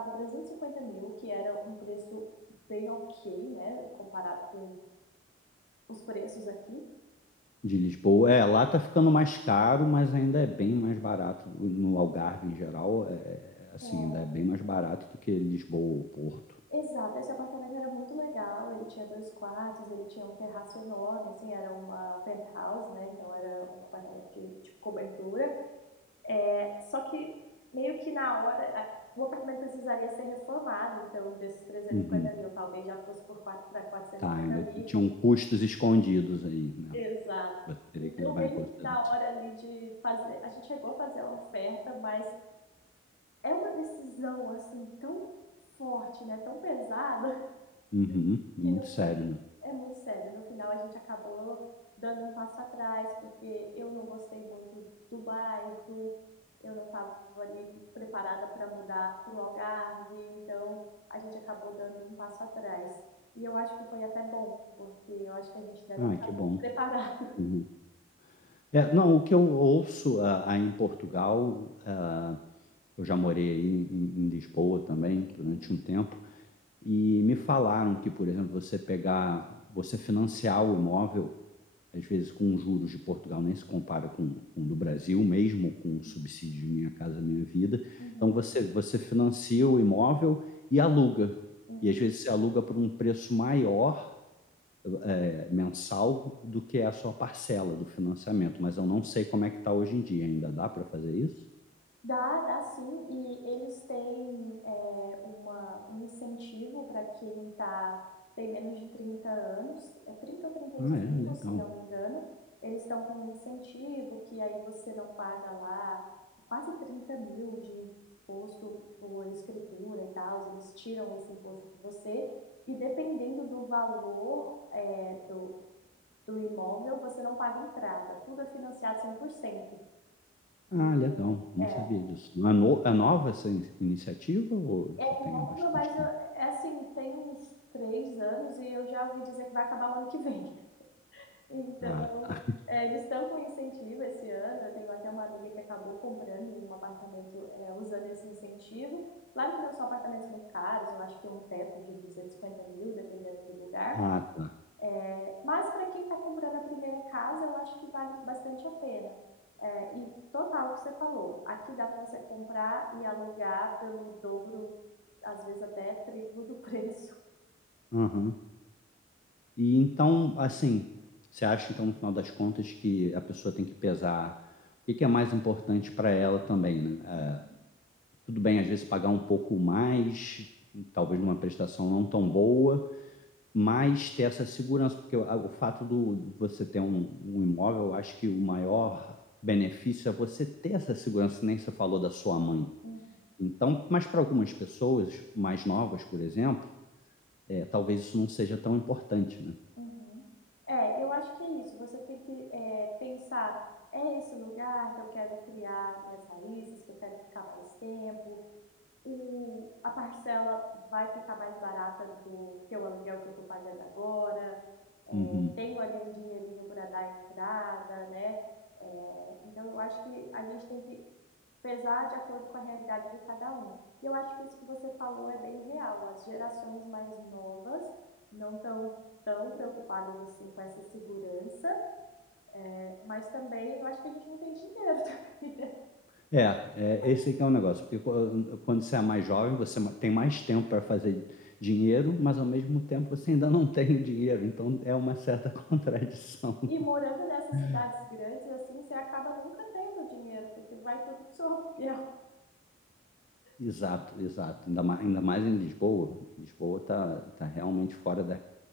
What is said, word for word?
trezentos e cinquenta mil, que era um preço bem ok, né, comparado com os preços aqui. De Lisboa. É, lá tá ficando mais caro, mas ainda é bem mais barato. No Algarve, em geral, é, assim, é. ainda é bem mais barato do que Lisboa ou Porto. Exato, esse apartamento era muito legal, ele tinha dois quartos, ele tinha um terraço enorme, assim, era uma penthouse, né, então era um apartamento de tipo, cobertura. É, só que meio que na hora, o apartamento precisaria ser reformado, então desses trezentos e cinquenta mil, talvez já fosse por para quatrocentos e cinquenta mil. Tá, tinham custos escondidos aí, né? Exato. Teria que levar então, em na hora ali de fazer, a gente chegou a fazer uma oferta, mas é uma decisão, assim, tão forte, né, tão pesada. Uhum, muito sério, né? É muito sério. No final a gente acabou dando um passo atrás, porque eu não gostei muito do bairro, eu não estava ali preparada para mudar para o Algarve, então a gente acabou dando um passo atrás. E eu acho que foi até bom, porque eu acho que a gente deve ah, estar preparado. Uhum. É, não, o que eu ouço uh, aí em Portugal, uh, eu já morei aí em, em Lisboa também durante um tempo, e me falaram que, por exemplo, você pegar, você financiar o imóvel, às vezes com os juros de Portugal nem se compara com o do Brasil, mesmo com o subsídio de Minha Casa Minha Vida. Uhum. Então, você, você financia o imóvel e aluga. Uhum. E, às vezes, você aluga por um preço maior é, mensal do que a sua parcela do financiamento. Mas eu não sei como é que está hoje em dia. Ainda dá para fazer isso? Dá, dá sim. E eles têm é, uma, um incentivo para quem está... tem menos de trinta anos, é trinta ou trinta e cinco, ah, é, se não me engano. Eles estão com um incentivo que aí você não paga lá quase trinta mil de imposto por escritura e tal, eles tiram esse imposto de você e dependendo do valor é, do, do imóvel, você não paga entrada, tudo é financiado cem por cento. Ah, legal, não é. sabia disso. É, no, é nova essa iniciativa? Ou é nova, mas é assim, tem uns três anos e eu já ouvi dizer que vai acabar o ano que vem. Então, ah. é, eles estão com incentivo esse ano. Eu tenho até uma amiga que acabou comprando um apartamento é, usando esse incentivo. Claro que não são apartamentos muito caros, eu acho que tem um teto de duzentos e cinquenta mil, dependendo do lugar. Ah, tá. É, mas para quem está comprando a primeira casa, eu acho que vale bastante a pena. É, e total o que você falou, aqui dá para você comprar e alugar pelo dobro, às vezes até triplo do preço. Uhum. E então, assim, você acha então no final das contas que a pessoa tem que pesar o que, que é mais importante para ela também, né? É, tudo bem, às vezes pagar um pouco mais, talvez numa prestação não tão boa, mas ter essa segurança, porque o, o fato do, de você ter um, um imóvel, eu acho que o maior benefício é você ter essa segurança, nem você falou da sua mãe. Então, mas para algumas pessoas mais novas, por exemplo, é, talvez isso não seja tão importante, né? Uhum. É, eu acho que é isso, você tem que é, pensar, é esse lugar que eu quero criar minhas raízes, que eu quero ficar mais tempo, o, a parcela vai ficar mais barata do que o aluguel que eu estou pagando agora, uhum. é, tenho ali um dinheirinho para dar entrada, né? É, então, eu acho que a gente tem que pesar de acordo com a realidade de cada um. E eu acho que isso que você falou é bem real. As gerações mais novas não estão tão preocupadas assim, com essa segurança, é, mas também eu acho que a gente não tem dinheiro também. É, é, esse aqui é um negócio, porque quando você é mais jovem, você tem mais tempo para fazer dinheiro, mas ao mesmo tempo você ainda não tem dinheiro, então é uma certa contradição. E morando nessas cidades grandes, assim, você acaba nunca tendo dinheiro, porque vai tudo pro seu aluguel. Exato, exato. Ainda mais, ainda mais em Lisboa. Lisboa está tá realmente fora da,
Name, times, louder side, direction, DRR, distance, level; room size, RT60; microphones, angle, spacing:
voice 1, 0.0-2.2 2.7-4.8 5.9-6.8 13.8-14.2 16.7-24.5 24.8-25.6 26.2-27.3 27.7-28.9 29.2-34.2 34.5-35.0 36.9-37.5 38.0-42.3 43.4-45.2 45.8-47.4 48.6-49.1 49.6-51.6 52.0-54.8 55.1-56.1 56.6-60.8 61.1-62.9 63.4-66.3 66.6-67.3 75.4-75.6 88.0-88.3 91.7-92.1 102.0-108.0 108.4-109.8 110.1-112.2 112.6-116.0 116.5-117.9 118.3-121.6 121.8-122.2 122.7-125.5 126.3-129.6 130.8-131.9 135.0-137.4 137.7-140.5 141.1-142.3 142.7-149.0 149.4-154.0 154.8-159.1 159.6-160.1 160.3-164.7 165.2-167.2 177.1-177.5 192.8-193.0 199.8-200.2 200.7-203.5 203.9-206.7 207.0-208.4 209.0-210.6 210.9-213.2 213.5-214.5 215.1-218.4 218.8-221.0 221.6-223.7 224.0-227.8 228.3-228.9 229.3-231.8 232.5-235.7 246.6-252.1, left 1 dB, 65° left, 3 dB, 3.4 m, -36 dB
voice 2, 7.6-15.0 15.3-16.4 31.9-32.3 34.2-36.9 37.7-38.7 47.9-49.4 66.0-66.6 67.4-67.6 68.7-72.4 73.0-76.4 76.8-81.3 81.9-90.4 90.7-91.3 91.8-94.1 94.8-101.3 110.8-111.6 130.7-135.0 135.3-135.4 141.8-142.4 154.0-154.5 167.9-168.4 169.6-170.8 171.3-174.3 174.9-177.4 178.3-180.5 180.7-183.1 183.5-189.2 189.4-192.7 193.4-196.7 197.5-199.6 215.1-215.6 236.3-246.7 247.5-247.8 253.6-258.4, left 2 dB, 40° left, 10 dB, 0.6 m, -29 dB
20.5 x 13.0 x 5.0 m, 1.0 s
head